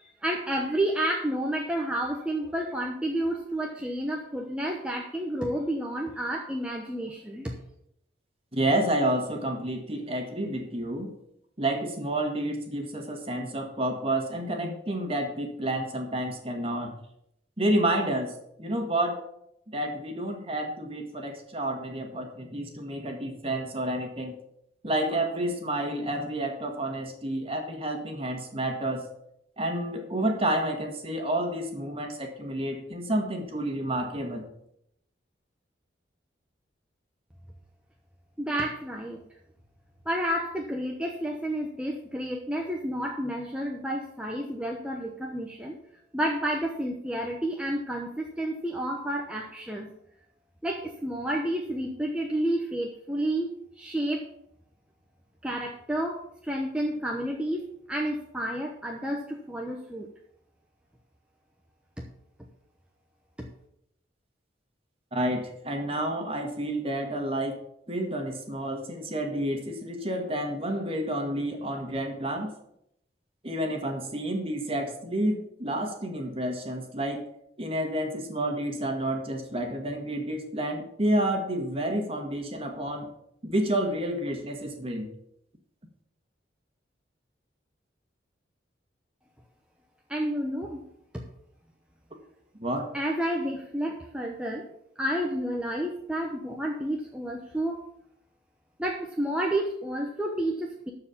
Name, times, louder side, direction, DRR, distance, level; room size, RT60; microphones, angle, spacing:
voice 1, 0.0-7.6 38.4-39.2 40.1-45.8 46.1-49.9 50.6-54.3 55.4-60.1 63.4-63.5 90.1-90.8 91.1-91.2 92.9-94.7 95.0-97.8 98.8-100.9, right 1 dB, 5° right, -1 dB, 0.9 m, -30 dB
voice 2, 8.5-11.1 11.6-16.9 17.6-18.3 18.6-19.2 19.7-24.3 24.8-29.1 29.6-34.5 65.1-67.6 67.9-72.5 73.4-77.3 77.6-83.1 83.4-85.1 92.6-92.9, right 1 dB, 30° right, 3 dB, 1.8 m, -29 dB
13.0 x 4.8 x 7.2 m, 0.75 s
head